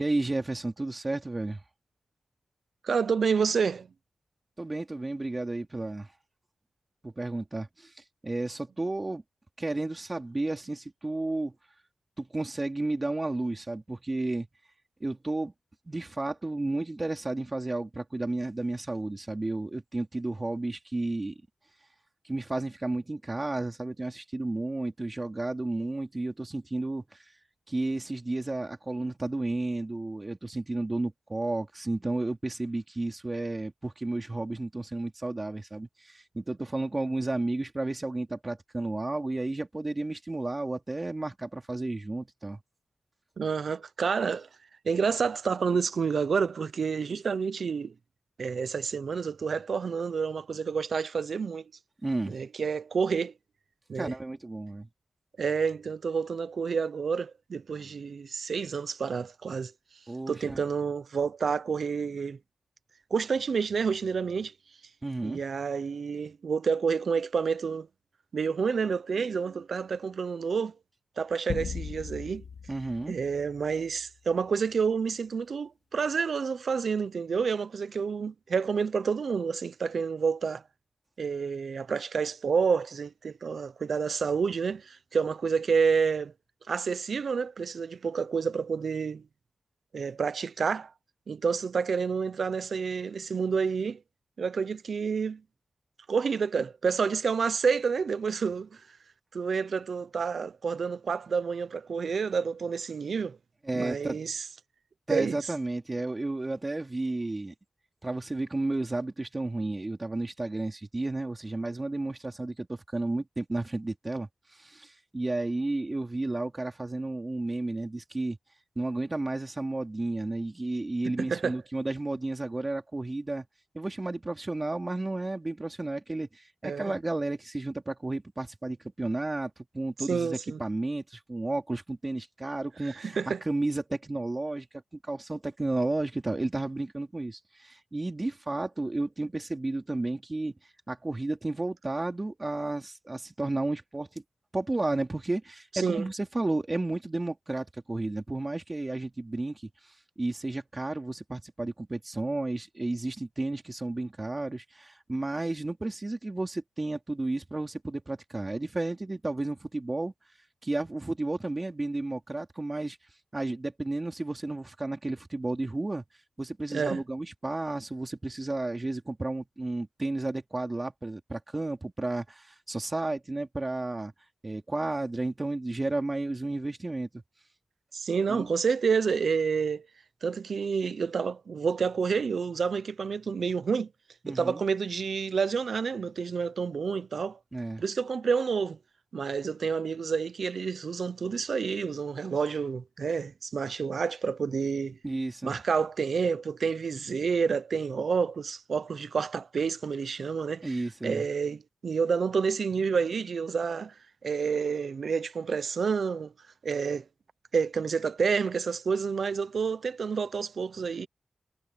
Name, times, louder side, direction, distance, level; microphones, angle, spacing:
voice 1, 0.0-1.6 4.6-6.1 7.0-7.9 8.2-9.2 9.6-11.5 12.2-14.5 15.0-15.5 15.9-21.3 22.2-27.0 27.7-42.6 52.0-52.4 53.9-54.9 60.1-60.6 65.0-65.4 72.7-73.1 103.6-104.2 105.1-107.5 108.0-118.4 118.8-123.5 123.7-134.7 134.9-140.5 140.9-144.2 144.5-149.6 150.2-160.1 160.6-163.0 163.3-166.0 166.4-174.1 174.4-177.2 178.3-178.5 184.2-184.6 187.5-187.8 195.0-195.5 200.6-201.3, right 2 dB, 30° right, 4.4 m, -32 dB
voice 2, 2.8-3.9 43.4-44.5 44.8-47.9 48.4-51.6 52.3-53.3 53.9-54.1 55.4-59.7 60.3-62.4 63.1-64.5 65.2-67.9 68.3-70.7 71.2-72.4 73.1-80.6 81.2-86.3 86.7-89.3 89.9-90.9 91.3-94.0 94.4-95.4 96.1-98.8 99.3-103.4 103.7-104.4 105.1-105.5 121.2-121.6 126.6-126.9 130.1-130.6 132.8-133.4 145.7-146.1 166.7-167.0 177.9-179.9 180.2-183.9 184.3-187.4 187.8-188.8 189.1-195.0 195.4-200.7 201.0-203.9 204.2-206.3 206.6-207.0 207.5-211.1, right 5 dB, 75° right, 0.7 m, -29 dB
sound 1, 71.5-74.1, left 6 dB, 85° left, 2.3 m, -38 dB
cardioid pair, 60°, 0 cm